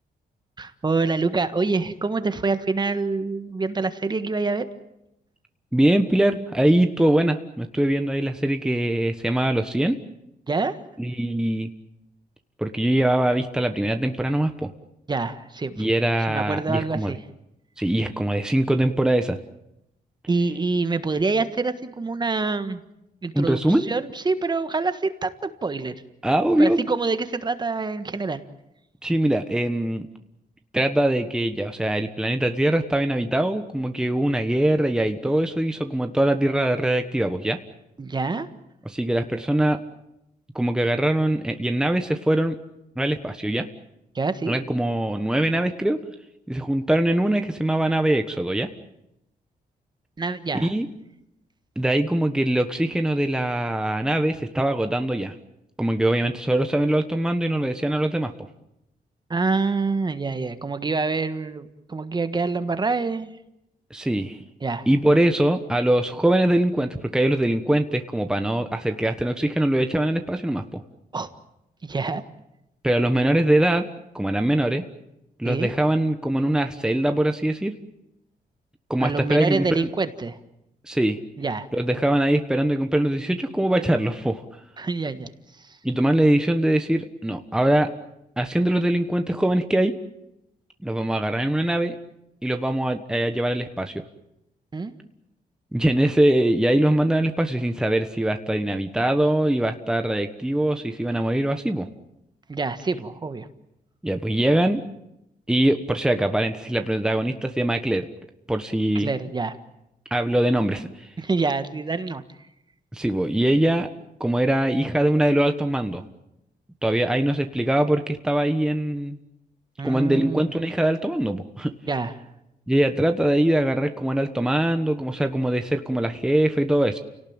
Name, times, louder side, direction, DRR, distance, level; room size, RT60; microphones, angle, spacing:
voice 1, 0.6-4.6 10.5-10.8 15.1-15.8 16.2-17.2 20.3-22.8 23.2-25.9 26.6-28.4 38.0-38.5 44.1-44.6 50.2-50.7 59.3-63.3 64.6-64.9 71.1-71.3 71.8-72.2 75.4-75.7 79.0-80.4 81.4-81.7 84.8-85.3 85.6-85.8 94.7-94.9 102.5-103.5 108.9-109.6 111.2-112.2 119.8-120.5 121.9-122.1, right 3 dB, 25° right, 10 dB, 1.5 m, -26 dB
voice 2, 5.7-10.0 11.0-11.7 12.6-14.7 15.8-17.1 17.8-19.4 23.3-23.9 26.2-26.8 29.0-30.0 30.7-37.6 38.8-39.8 40.5-42.6 43.0-43.7 44.5-46.0 46.5-48.7 50.5-50.9 51.8-55.3 55.8-58.5 63.9-64.4 64.9-70.8 72.8-73.9 74.1-74.8 75.4-77.7 78.9-79.7 80.9-81.2 81.7-84.4 85.8-87.9 88.4-89.9 90.8-91.9 92.4-94.0 95.7-101.9 104.0-104.8 105.5-108.1 108.5-109.1 110.1-111.1 112.9-113.9 114.2-116.0 116.8-119.2 119.8-121.7 122.7-127.0, right 1 dB, 5° right, 6 dB, 1.3 m, -22 dB
30.0 x 18.0 x 8.9 m, 0.87 s
cardioid pair, 125°, 16 cm